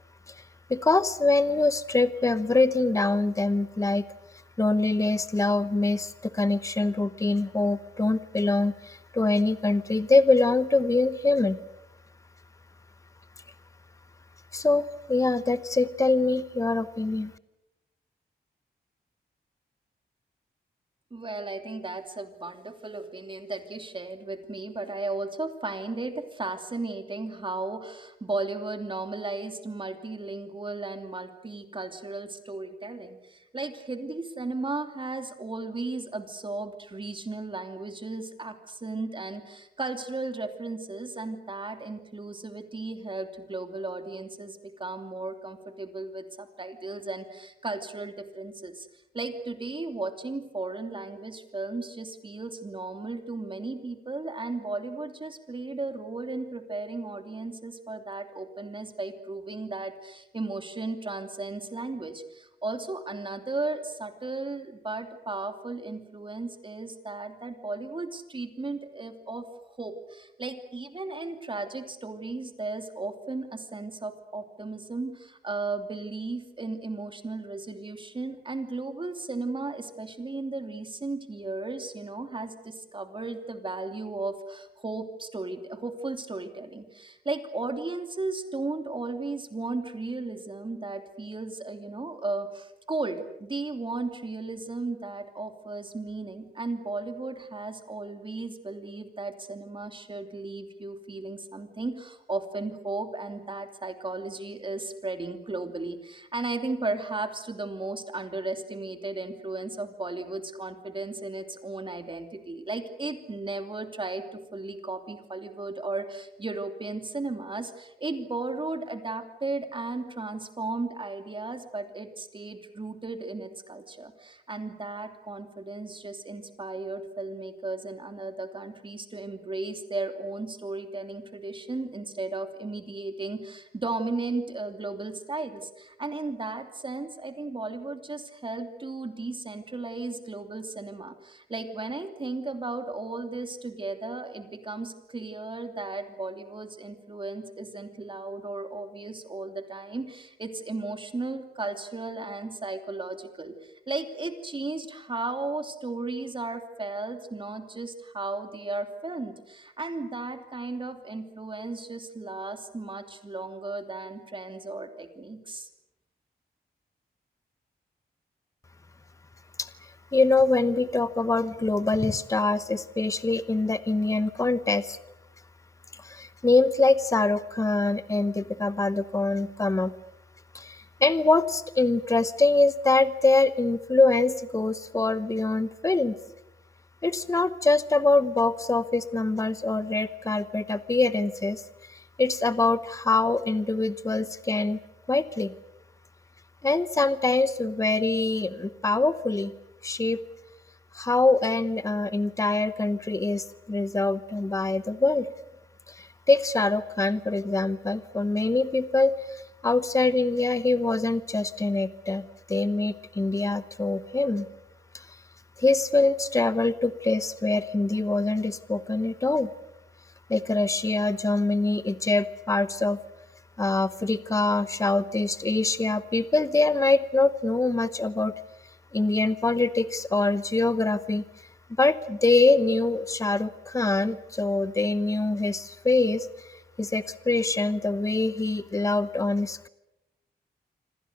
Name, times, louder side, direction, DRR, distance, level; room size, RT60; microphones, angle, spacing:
voice 1, 0.7-4.0 4.6-11.6 14.5-17.3 169.6-169.7 170.1-175.0 175.9-179.9 180.5-186.1 187.0-191.6 191.9-194.8 195.1-195.5 196.6-199.5 199.8-200.2 200.9-205.3 205.9-214.5 214.9-215.2 215.6-219.5 220.3-223.0 223.6-228.3 228.9-231.2 231.8-239.7, left 3 dB, 20° left, 13 dB, 0.9 m, -24 dB
voice 2, 21.1-48.9 49.1-69.5 69.8-165.7, right 3 dB, 30° right, 6 dB, 2.8 m, -35 dB
27.5 x 26.0 x 6.6 m, 0.91 s
wide cardioid pair, 110°, 17 cm